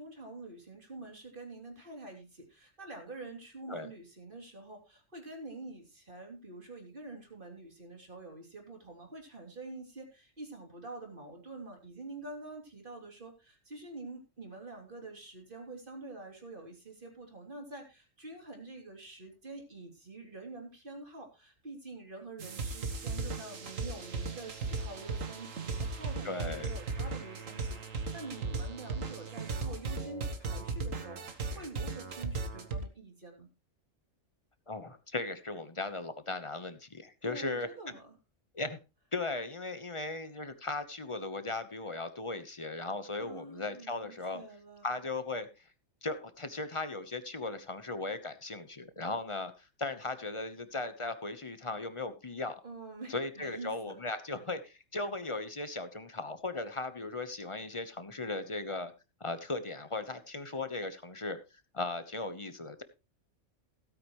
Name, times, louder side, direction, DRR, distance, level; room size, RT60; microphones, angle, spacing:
voice 1, 0.0-33.5 37.2-38.1 43.2-45.0 52.6-54.0, right 2 dB, 40° right, 2 dB, 3.3 m, -47 dB
sound 1, 22.4-32.8, right 4 dB, 90° right, 1.8 m, -37 dB
voice 2, 26.2-26.7 34.7-37.7 38.5-38.8 39.1-44.4 44.8-45.5 46.0-52.6 53.1-58.9 59.2-62.8, left 2 dB, 25° left, 11 dB, 1.0 m, -37 dB
16.5 x 9.1 x 3.1 m, 0.28 s
omnidirectional pair, 1.3 m